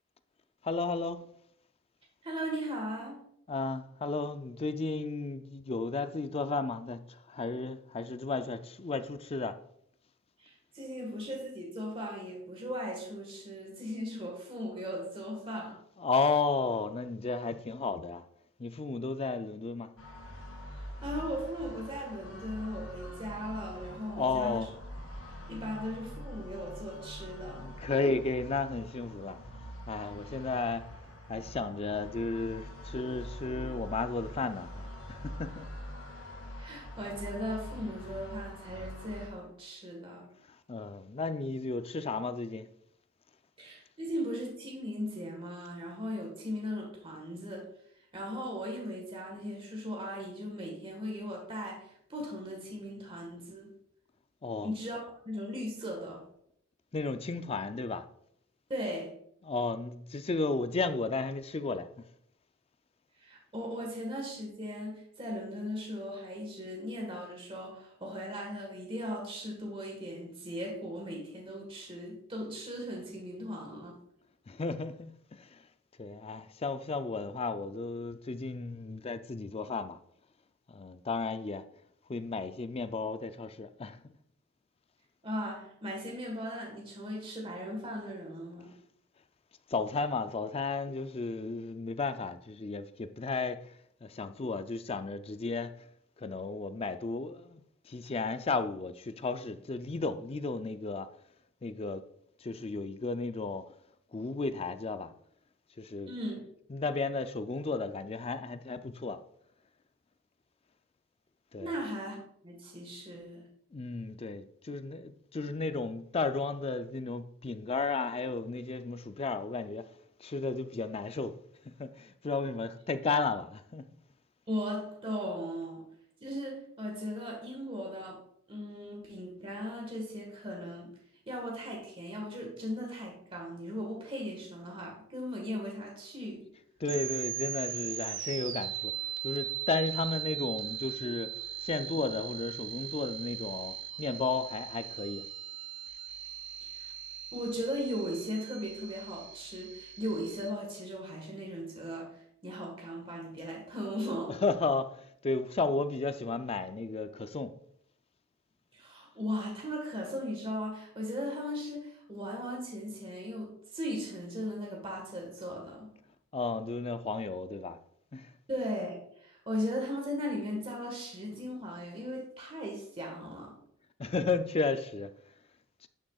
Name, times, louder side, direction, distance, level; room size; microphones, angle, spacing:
voice 1, 0.6-1.3 3.5-9.6 16.0-18.2 18.6-19.9 24.1-24.7 27.5-29.4 29.9-30.9 31.3-35.7 40.7-42.7 54.4-54.7 56.9-58.1 59.4-61.9 74.5-75.6 76.0-80.0 80.7-81.6 82.1-84.2 89.7-93.7 94.0-95.7 96.2-97.6 97.9-101.1 101.6-102.0 102.4-103.6 104.1-105.1 105.8-106.1 106.7-109.2 111.5-111.7 113.7-119.8 120.2-121.4 121.6-123.8 136.8-138.9 139.2-145.2 154.3-157.5 166.3-167.8 168.1-168.3 174.0-175.1 175.8-175.9, left 3 dB, 30° left, 0.4 m, -33 dB
voice 2, 2.2-3.2 10.4-15.8 21.0-24.6 25.5-27.6 36.6-40.3 43.6-47.7 48.1-53.7 54.6-56.3 58.7-59.1 63.2-74.0 85.2-88.7 106.0-106.4 111.6-113.4 124.5-125.8 126.2-128.2 128.5-130.9 131.3-136.5 146.6-146.9 147.3-154.3 158.7-165.9 168.5-173.6, equal, 25° right, 1.5 m, -38 dB
sound 1, 20.0-39.3, equal, 90° left, 2.2 m, -45 dB
sound 2, 136.8-150.5, right 11 dB, 60° right, 0.7 m, -39 dB
10.0 x 6.2 x 2.4 m
head